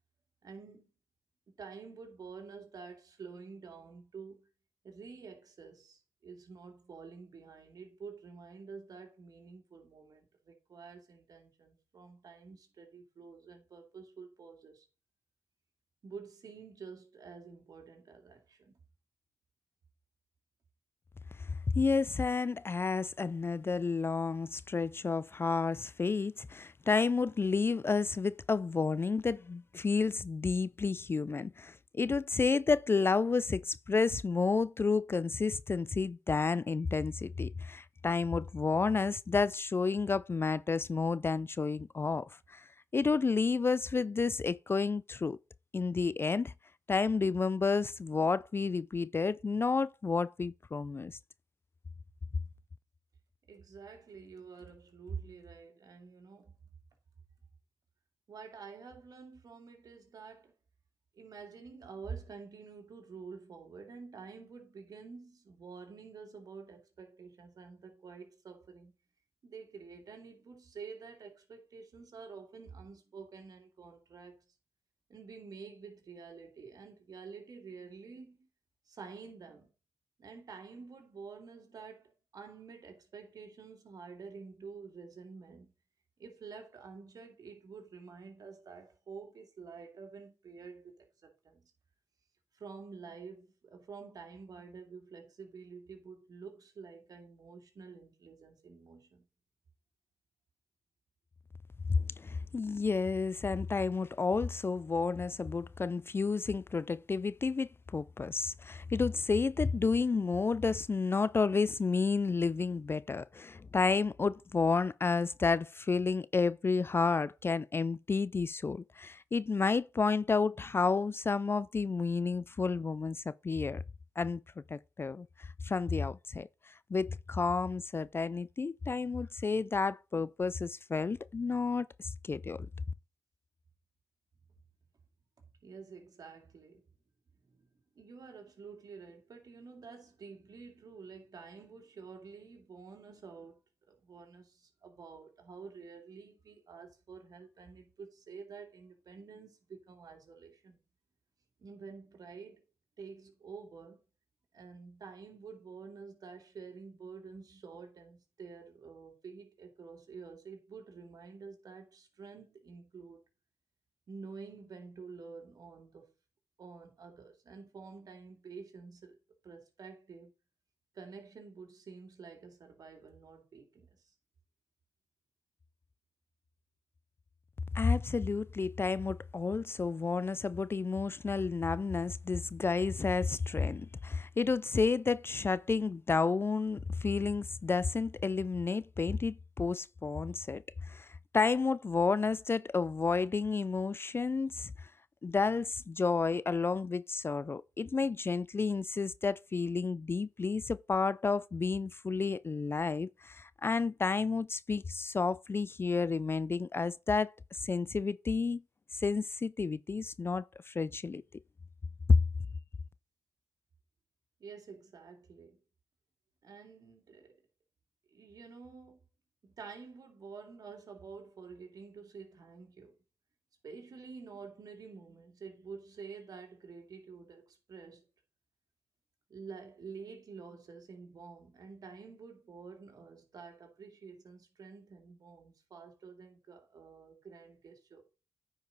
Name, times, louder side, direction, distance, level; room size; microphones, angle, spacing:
voice 1, 0.4-0.9 1.5-4.5 4.8-14.9 16.0-18.7 53.5-56.5 58.3-60.5 61.1-69.0 69.4-74.4 75.1-78.4 78.9-79.7 80.2-85.7 86.2-91.7 92.5-99.3 135.6-136.9 137.5-137.7 138.0-143.6 143.9-150.8 151.6-152.6 153.0-154.0 154.5-163.2 164.1-166.1 166.6-169.2 169.4-170.3 170.9-174.1 214.4-215.6 216.4-217.4 218.1-219.0 219.4-223.0 223.6-228.1 229.3-238.0, right 5 dB, 60° right, 2.4 m, -49 dB
voice 2, 21.4-42.7 42.9-45.4 45.7-46.5 46.9-51.2 101.9-123.8 124.2-124.4 124.7-132.7 177.7-191.1 191.3-194.9 195.2-208.6 208.9-211.2 212.1-212.2, left 4 dB, 35° left, 0.4 m, -31 dB
9.4 x 5.1 x 4.0 m
supercardioid pair, 50°, 7 cm